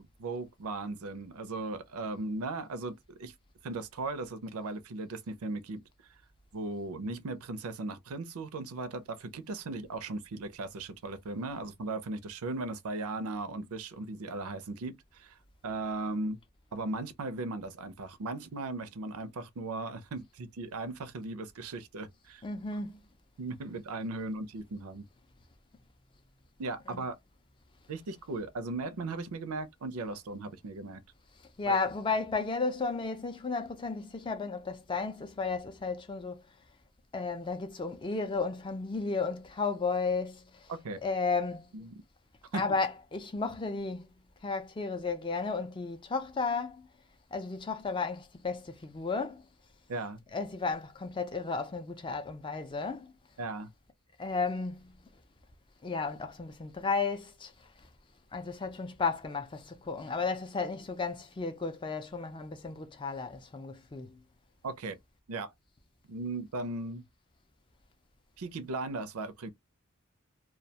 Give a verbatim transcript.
Vogue-Wahnsinn. Also, ähm, ne, also ich finde das toll, dass es mittlerweile viele Disney-Filme gibt, wo nicht mehr Prinzessin nach Prinz sucht und so weiter. Dafür gibt es, finde ich, auch schon viele klassische tolle Filme. Also von daher finde ich das schön, wenn es Vaiana und Wish und wie sie alle heißen gibt. Ähm, aber manchmal will man das einfach. Manchmal möchte man einfach nur die, die einfache Liebesgeschichte Mhm. mit, mit allen Höhen und Tiefen haben. Ja, aber richtig cool. Also Mad Men habe ich mir gemerkt und Yellowstone habe ich mir gemerkt. Weil, Ja, wobei ich bei Yellowstone mir jetzt nicht hundertprozentig sicher bin, ob das deins ist, weil das ist halt schon so, ähm, da geht es so um Ehre und Familie und Cowboys. okay. Ähm, aber ich mochte die Charaktere sehr gerne und die Tochter, also die Tochter war eigentlich die beste Figur. Ja, Äh, Sie war einfach komplett irre auf eine gute Art und Weise. ja, Ähm, ja, und auch so ein bisschen dreist. Also es hat schon Spaß gemacht, das zu gucken. Aber das ist halt nicht so ganz viel gut, weil er schon manchmal ein bisschen brutaler ist vom Gefühl. okay. Ja. Mm, Dann Peaky Blinders war übrigens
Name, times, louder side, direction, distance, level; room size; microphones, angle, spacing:
voice 1, 0.0-3.3 3.6-5.8 6.5-15.4 15.6-16.4 16.7-22.4 23.4-25.0 26.6-27.2 27.9-31.0 31.7-31.8 40.7-41.0 41.7-41.9 42.5-42.6 49.9-50.2 53.4-53.7 64.6-65.0 65.3-65.5 66.1-67.0 68.4-69.5, right 2 dB, 80° right, 0.5 m, -37 dB
voice 2, 22.4-23.0 26.9-27.0 31.4-36.4 37.1-40.7 41.0-41.7 42.5-44.1 44.4-46.9 47.3-49.4 50.3-53.1 54.2-55.0 55.8-57.7 58.3-64.2, left 4 dB, 20° left, 0.3 m, -33 dB
2.3 x 2.2 x 2.7 m
head